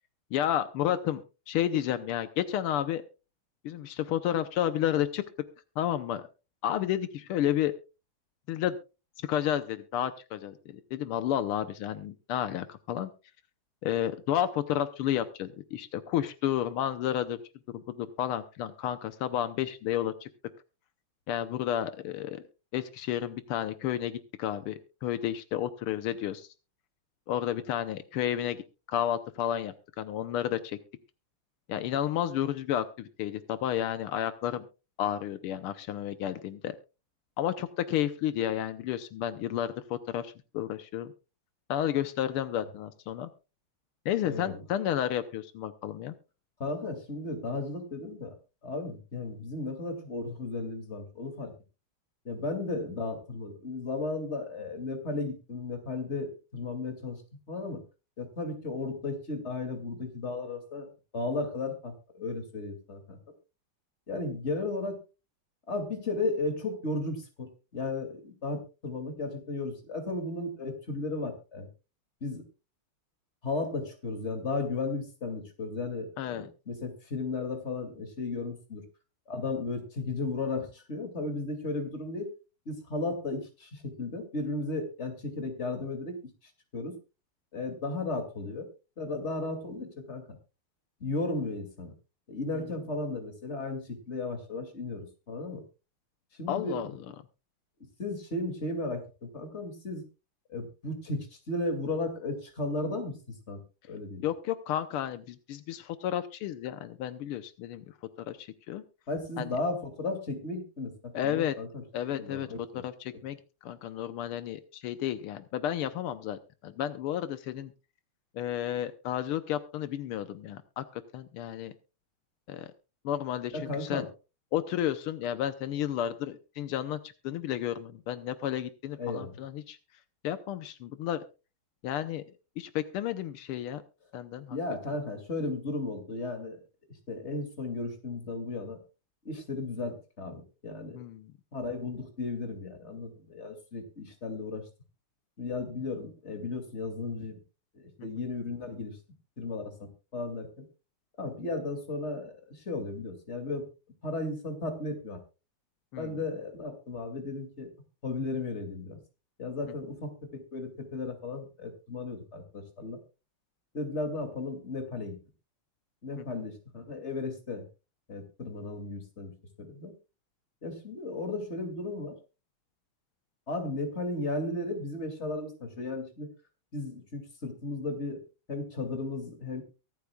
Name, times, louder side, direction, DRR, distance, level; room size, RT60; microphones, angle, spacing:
voice 1, 0.3-3.0 3.6-5.2 5.8-6.3 6.6-7.7 8.5-8.8 9.3-13.1 13.8-17.4 17.7-20.3 21.3-22.4 22.7-26.5 27.3-28.6 28.9-30.8 31.7-34.7 35.0-36.7 37.4-41.1 41.7-43.3 44.0-46.1 76.2-76.5 92.5-92.7 96.5-97.1 104.2-108.8 109.4-109.6 111.1-111.5 111.9-113.4 113.6-117.7 118.3-121.7 122.5-122.7 123.0-124.1 124.5-129.8 130.2-131.2 131.8-132.2 132.6-133.8 134.1-134.6 134.9-135.0 140.9-141.3 148.0-148.1 155.9-156.2 166.2-166.4, left 11 dB, 85° left, 11 dB, 1.7 m, -31 dB
voice 2, 44.2-44.6 46.6-48.3 48.6-51.5 52.2-57.2 57.5-57.8 58.2-63.2 64.1-65.0 65.7-71.7 72.2-72.4 73.4-78.8 79.3-82.3 82.7-86.2 86.7-86.9 87.5-88.7 89.0-90.2 91.0-91.9 92.3-95.6 96.4-96.8 98.0-100.0 100.5-103.6 103.9-104.2 109.1-111.8 112.1-112.8 123.5-124.1 129.0-129.3 134.5-136.6 137.1-138.8 139.2-141.0 141.5-144.6 145.4-147.4 147.7-149.0 149.4-150.6 151.2-153.7 154.0-155.2 156.0-157.7 158.0-159.0 159.4-163.0 163.7-165.2 166.0-167.7 168.1-169.3 169.6-169.9 170.6-172.1 173.5-176.3 176.7-178.2 178.5-179.6, left 3 dB, 30° left, 6 dB, 2.7 m, -35 dB
23.5 x 8.4 x 2.3 m, 0.30 s
omnidirectional pair, 2.4 m